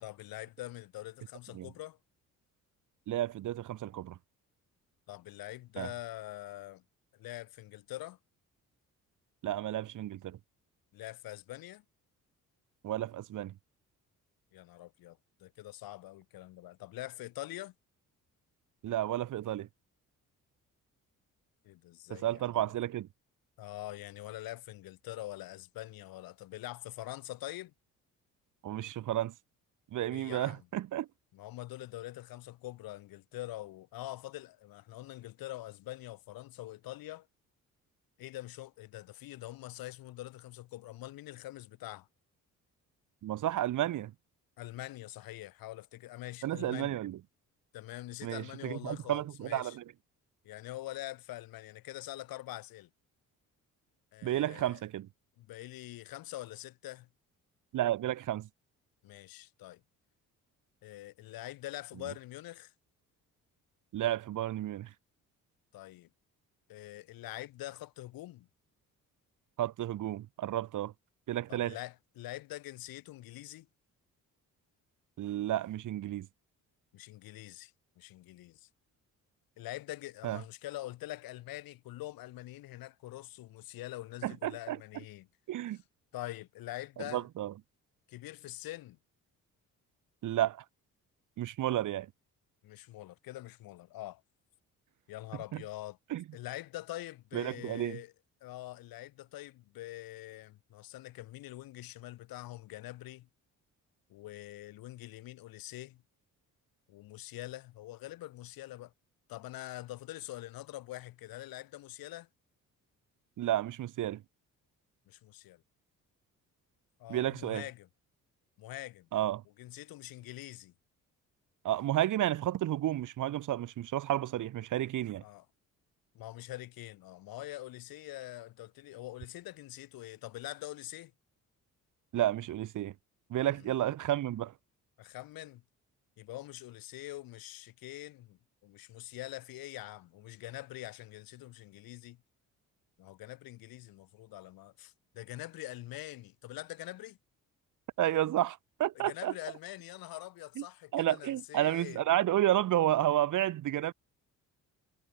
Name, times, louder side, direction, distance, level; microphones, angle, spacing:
voice 1, 0.0-2.0 5.1-6.8 7.1-8.2 10.9-11.8 14.5-17.7 21.6-22.7 23.6-27.7 30.1-30.7 31.3-37.3 38.2-42.1 44.6-47.0 47.7-49.8 50.4-52.9 54.1-54.8 55.4-57.1 59.0-59.8 60.8-62.7 65.7-66.1 66.7-68.5 71.5-73.7 76.9-78.7 79.6-85.3 86.1-87.3 88.1-89.0 92.6-94.2 95.1-96.0 96.3-98.1 98.4-103.3 104.1-106.0 106.9-108.9 109.3-112.3 115.1-115.6 117.0-117.9 118.6-119.1 119.6-120.7 125.2-125.5 126.1-131.1 133.5-133.7 135.0-135.6 136.2-142.2 143.0-147.2 149.0-152.0, left 16 dB, 85° left, 3.7 m, -44 dB
voice 2, 3.1-4.2 5.8-5.9 9.4-10.4 12.8-13.5 18.8-19.7 22.1-23.1 28.6-29.3 29.9-31.1 43.2-44.1 46.4-47.2 48.2-49.8 54.2-55.1 57.7-58.5 63.9-64.9 69.6-70.9 71.3-71.7 75.2-76.3 80.2-80.4 84.2-84.8 85.5-85.8 87.1-87.5 90.2-90.6 91.4-92.1 95.5-95.6 96.1-96.2 97.3-98.0 113.4-114.2 117.1-117.6 119.1-119.4 121.6-125.2 132.1-132.9 133.3-134.5 148.0-149.3 150.6-150.7 150.9-153.9, right 13 dB, 60° right, 0.8 m, -31 dB
cardioid pair, 80°, 34 cm